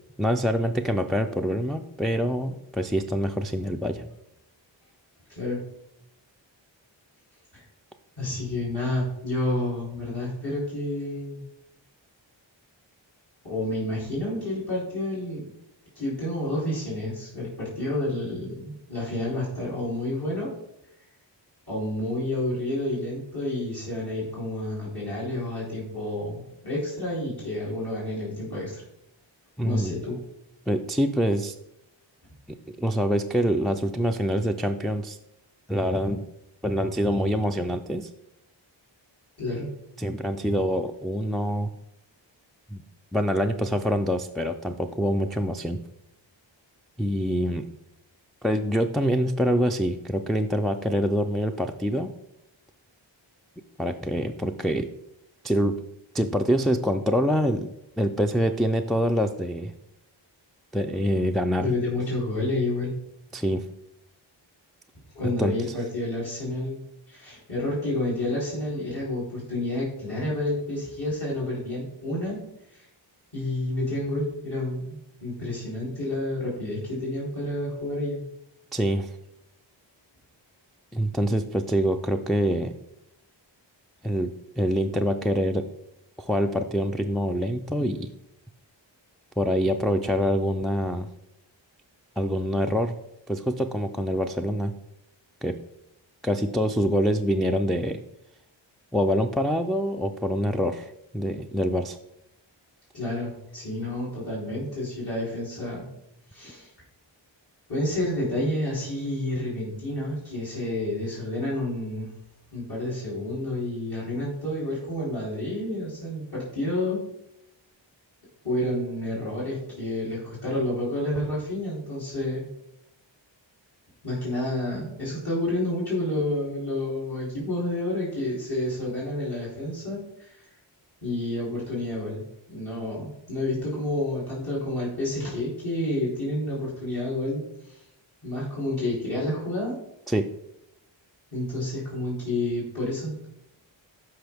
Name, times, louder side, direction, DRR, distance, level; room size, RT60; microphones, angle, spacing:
voice 1, 0.2-4.1 29.6-30.0 30.7-31.5 32.5-35.2 35.7-36.3 36.6-38.1 40.0-41.7 42.7-42.8 43.1-45.8 47.0-47.7 48.4-52.1 53.8-54.9 55.4-55.8 56.1-57.7 58.0-59.7 60.7-61.7 63.3-63.6 65.2-65.5 78.7-79.2 80.9-82.7 84.0-85.7 86.2-88.1 89.4-91.1 92.2-93.0 93.3-94.7 95.4-95.6 96.2-98.0 98.9-102.0 140.1-140.3, equal, ahead, 3 dB, 0.3 m, -25 dB
voice 2, 8.2-11.4 13.4-15.4 15.9-20.5 21.7-28.8 29.6-30.2 39.4-39.7 61.6-63.0 65.1-72.4 72.7-72.9 73.3-78.2 102.9-105.8 106.3-106.7 107.7-112.1 112.5-117.0 118.4-122.5 124.0-130.4 131.0-132.2 132.5-137.8 138.2-139.7 141.3-143.3, left 1 dB, 55° left, -7 dB, 3.3 m, -29 dB
12.5 x 4.8 x 3.5 m, 0.82 s
wide cardioid pair, 70°, 47 cm